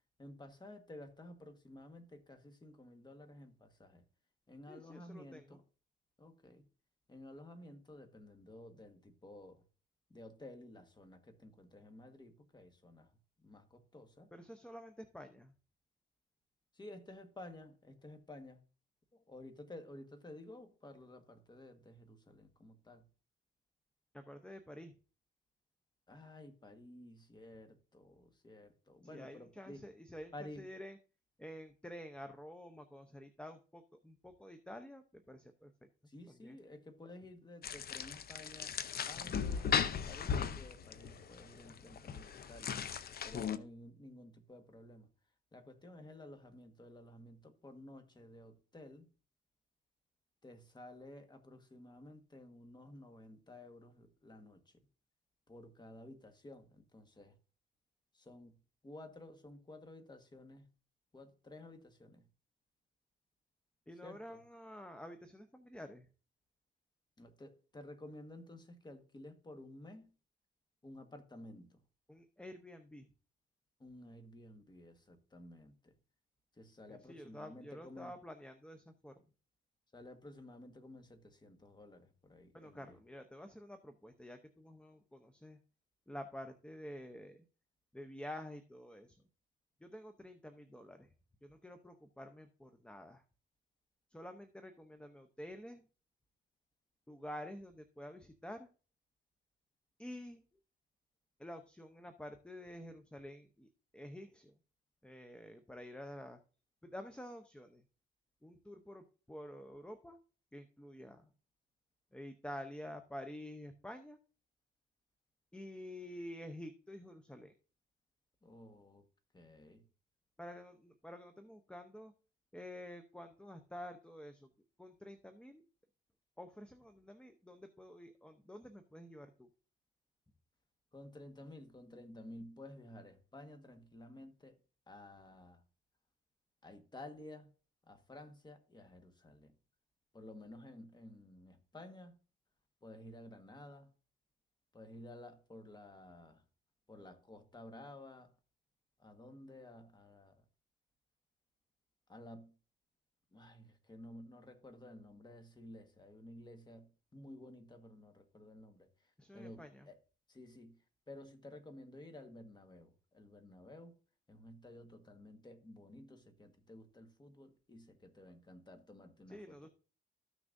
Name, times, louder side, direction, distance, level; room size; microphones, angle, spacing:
voice 1, 0.2-4.0 4.5-5.6 6.2-6.6 7.1-9.6 10.1-13.1 13.4-14.3 16.7-18.6 19.1-23.1 26.1-29.8 30.3-30.7 36.1-45.1 45.5-49.1 50.4-54.9 55.5-57.4 58.1-60.7 61.1-62.3 64.0-64.4 67.2-70.1 70.8-71.8 73.8-76.0 76.5-78.1 79.9-83.0 118.4-119.0 119.3-119.9 130.9-134.6 134.9-135.6 136.6-137.5 137.9-139.5 140.1-142.1 142.8-143.9 144.7-146.4 146.9-148.3 149.0-150.4 152.1-152.6 153.3-160.0 160.3-163.9 164.3-169.7, left 1 dB, 20° left, 1.5 m, -53 dB
voice 2, 4.7-5.6 14.3-15.5 24.1-24.9 29.1-31.0 31.4-35.7 36.4-36.6 63.9-66.1 72.1-73.1 76.9-79.2 82.5-85.6 86.1-87.5 87.9-89.3 89.8-91.1 91.4-93.2 94.1-95.9 97.1-98.7 100.0-100.4 101.4-104.5 105.0-106.4 106.8-107.8 108.4-110.2 110.5-111.3 112.1-114.2 115.5-117.5 120.4-122.1 122.5-124.5 124.8-125.6 126.4-129.5 159.2-159.9 169.3-169.7, equal, 5° left, 0.7 m, -49 dB
sound 1, 37.6-43.6, left 7 dB, 50° left, 0.7 m, -37 dB
13.5 x 6.1 x 2.6 m
cardioid pair, 90°, 20 cm